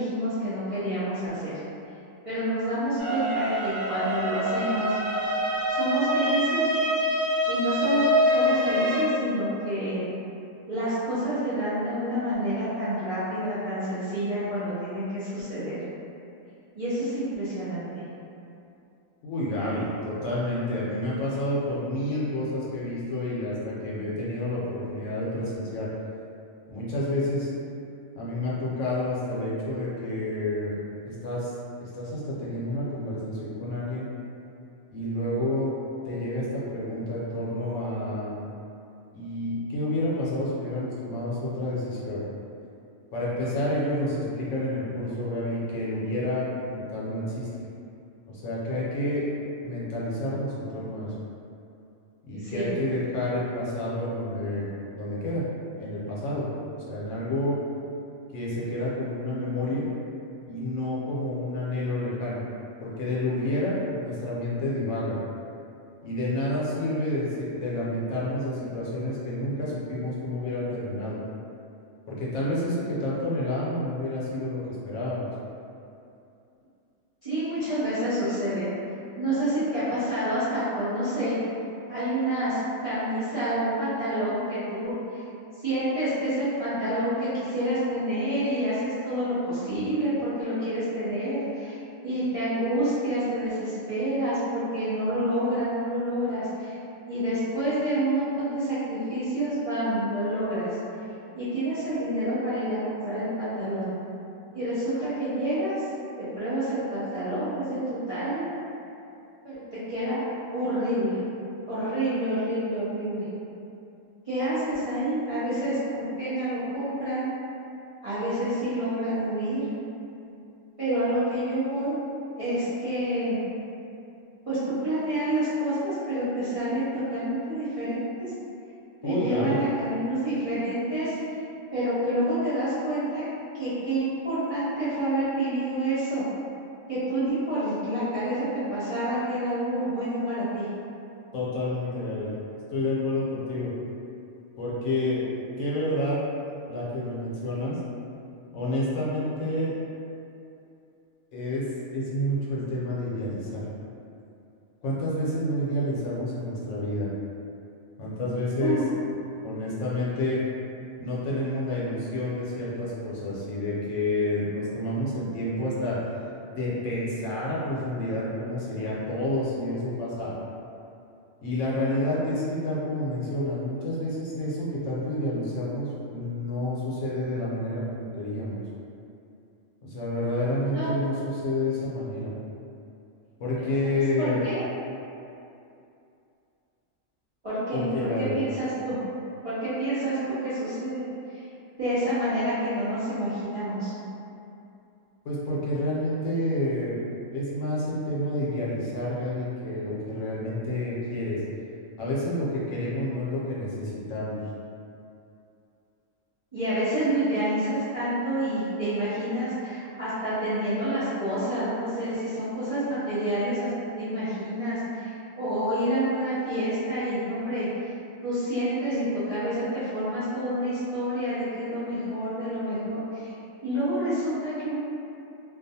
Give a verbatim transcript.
dijimos que no queríamos hacer, pero nos damos cuenta que cuando lo hacemos somos felices y no solo somos felices, sino que las cosas se dan de una manera tan rápida, tan sencilla cuando tienen que suceder. Y eso es impresionante. Uy, Gaby, totalmente. A mí me ha pasado por mil cosas que he visto y hasta que he tenido la oportunidad de presenciar. Muchas veces a mí me ha tocado hasta el hecho de que estás, estás hasta teniendo una conversación con alguien y luego te llega esta pregunta en torno a ¿y qué hubiera pasado si hubiéramos tomado esta otra decisión? Para empezar, ellos nos explican en el curso, Gaby, que el hubiera como tal no existe. O sea, que hay que mentalizarnos en torno a eso y que hay Sí, que dejar el pasado en donde, donde queda, en el pasado. O sea, en algo que se queda como una memoria y no como un anhelo lejano, porque del hubiera nuestra mente divaga y de nada sirve de, de lamentarnos de situaciones que nunca supimos cómo hubieran terminado, porque tal vez eso que tanto anhelábamos no hubiera sido lo que esperábamos. sí, muchas veces sucede. No sé si te ha pasado hasta con, no sé, hay una camisa o un pantalón que tú sientes que es el pantalón que quisieras tener y haces todo lo posible porque lo quieres tener y te angustias, te desesperas porque no lo logras, no lo logras. Y después de un montón de sacrificios, ¡bam!, lo logras. Y tienes el dinero para ir a comprar el pantalón. Y resulta que llegas, te pruebas el pantalón, es de tu talla, pero te queda horrible, horrible, horrible, horrible. ¿Qué haces ahí? A veces con pena lo compran, a veces sí logran huir, pero a lo que yo voy es que, pues tú planeas las cosas, pero te salen totalmente diferentes, te Uy, llevan Gaby, a caminos diferentes, pero que luego te das cuenta que qué importante fue haber vivido eso, que tú ni por la cabeza te pasaba que era algo bueno para ti. totalmente, Gaby. Estoy de acuerdo contigo, porque qué verdad la que me mencionas. Honestamente, es, es mucho el tema de idealizar. ¿Cuántas veces no idealizamos en nuestra vida? ¿Cuántas veces, honestamente, no tenemos la ilusión de ciertas cosas y de que nos tomamos el tiempo hasta de pensar a profundidad cómo sería todo si eso pasara? Y la realidad es que, tal como mencionas, muchas veces eso que tanto idealizamos no sucede de la manera como queríamos. O sea, verdaderamente No, no sucede de esa manera. pero ¿sabes por Porque, qué? ¿Por qué? porque ¿Por qué Gaby, piensas tú? ¿Por qué piensas tú que sucede de esa manera que no nos imaginamos? pues porque realmente es más el tema de idealizar, Gaby, que lo que realmente quieres. A veces lo que queremos no es lo que necesitamos. Y a veces lo idealizas tanto y te imaginas hasta teniendo las cosas, no sé, si son cosas materiales, hasta te imaginas, o ir a alguna fiesta y no, hombre, tú sientes y tu cabeza te formas toda una historia de qué es lo mejor, de lo mejor. Y luego resulta que un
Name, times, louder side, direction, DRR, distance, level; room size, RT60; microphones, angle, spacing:
voice 1, 0.0-1.6 2.2-5.0 5.7-6.7 7.5-8.0 8.3-10.0 10.7-15.8 16.7-18.0 52.4-52.7 77.2-78.7 79.2-81.4 81.9-85.2 85.6-96.8 97.1-100.8 101.3-103.9 104.5-105.9 106.2-108.5 109.4-109.6 109.9-110.2 110.5-111.2 111.7-113.3 114.3-117.3 118.0-119.6 120.8-121.9 122.4-123.4 124.5-128.3 129.0-131.2 131.7-133.3 133.5-136.2 136.9-140.7 158.6-158.8 180.7-180.9 183.6-184.6 187.4-189.0 189.4-191.0 191.3-191.4 191.8-193.9 206.5-213.7 214.0-217.9 218.2-223.3 223.6-224.7, right 1 dB, 40° right, -15 dB, 0.5 m, -28 dB
sound 1, 3.0-9.0, equal, 75° right, 1.0 m, -25 dB
voice 2, 19.2-25.9 26.7-27.5 28.2-30.7 31.0-31.5 31.8-34.1 34.9-35.8 36.0-38.4 39.1-42.2 43.1-47.5 48.2-49.2 49.6-51.1 52.3-55.4 55.8-56.5 56.7-57.6 58.3-59.9 60.5-62.4 62.8-65.2 66.0-71.2 72.1-75.3 129.0-129.6 141.3-142.3 142.7-143.7 144.6-145.2 145.6-146.2 146.7-147.8 148.5-149.7 151.3-151.6 151.9-153.7 154.8-157.1 158.0-158.8 159.4-160.4 161.0-166.0 166.5-170.4 171.4-178.6 179.8-182.3 183.4-184.4 187.7-188.4 195.2-197.0 197.3-201.4 202.0-204.4, left 1 dB, 70° left, -7 dB, 0.9 m, -29 dB
2.5 x 2.3 x 2.6 m, 2.6 s
omnidirectional pair, 1.4 m